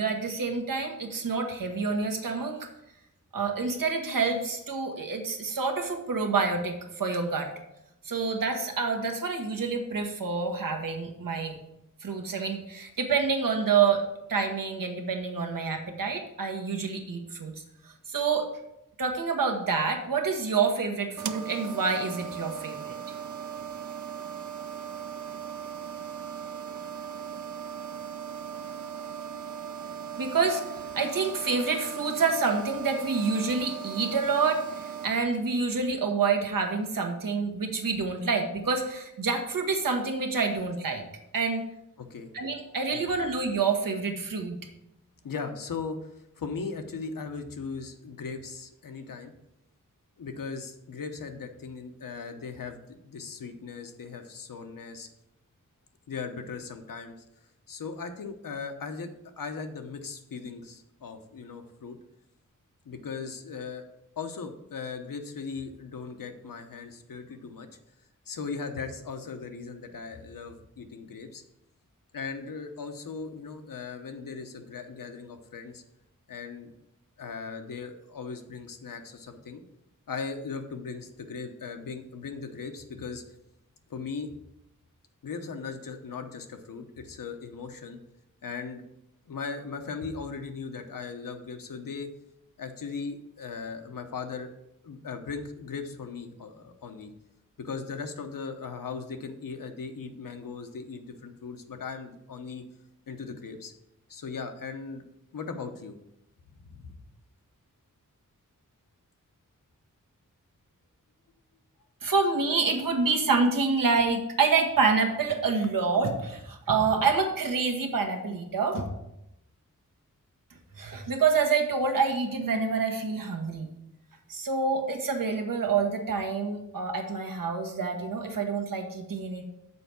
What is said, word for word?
At the same time, it's not heavy on your stomach. Uh, instead, it helps to, it's sort of a probiotic for your gut. So that's uh, that's what I usually prefer having my fruits. I mean, depending on the timing and depending on my appetite, I usually eat fruits. So talking about that, what is your favorite fruit and why is it your favorite? Because I think favorite fruits are something that we usually eat a lot and we usually avoid having something which we don't like, because jackfruit is something which I don't like. And Okay. I mean, I really want to know your favorite fruit. Yeah, so for me, actually, I will choose grapes anytime because grapes had that thing. In, uh, they have th- this sweetness, they have sourness, they are bitter sometimes. So I think uh, I like I like the mixed feelings of you know fruit because uh, also uh, grapes really don't get my hands dirty too much. So yeah, that's also the reason that I love eating grapes. And uh, also, you know, uh, when there is a gra- gathering of friends and uh, they always bring snacks or something, I love to bring the grape, uh, bring bring the grapes because for me grapes are not just not just a fruit; it's a emotion. And my my family already knew that I love grapes, so they actually uh, my father uh, brings grapes for me uh, only because the rest of the uh, house they can eat, uh, they eat mangoes, they eat different fruits, but I'm only into the grapes. So yeah, and what about you? For me, it would be something like I like pineapple a lot. Uh, I'm a crazy pineapple eater because, as I told, I eat it whenever I feel hungry. So it's available all the time uh, at my house. That you know, if I don't like eating any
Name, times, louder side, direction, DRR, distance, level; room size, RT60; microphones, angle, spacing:
voice 1, 0.0-2.7 3.3-7.5 8.0-11.6 12.0-14.0 14.3-18.5 19.0-23.0 30.2-41.0 41.3-41.6 42.3-44.6 112.0-118.9 120.8-123.7 124.3-129.5, right 4 dB, 90° right, 3 dB, 1.3 m, -27 dB
sound 1, 21.2-35.1, right 8 dB, 65° right, 0.5 m, -38 dB
voice 2, 42.0-42.3 42.9-43.0 45.2-49.3 50.2-55.1 56.1-57.2 57.7-62.0 62.8-63.8 64.2-67.7 68.3-71.4 72.1-75.8 76.3-76.7 77.2-79.6 80.1-83.2 83.9-84.3 85.2-88.0 88.4-88.8 89.3-92.1 92.6-94.5 94.8-97.1 97.6-102.6 103.1-103.7 104.1-105.0 105.3-105.9 106.6-106.9, left 5 dB, 85° left, 6 dB, 0.9 m, -38 dB
6.9 x 4.6 x 6.8 m, 0.85 s
wide cardioid pair, 110°, 32 cm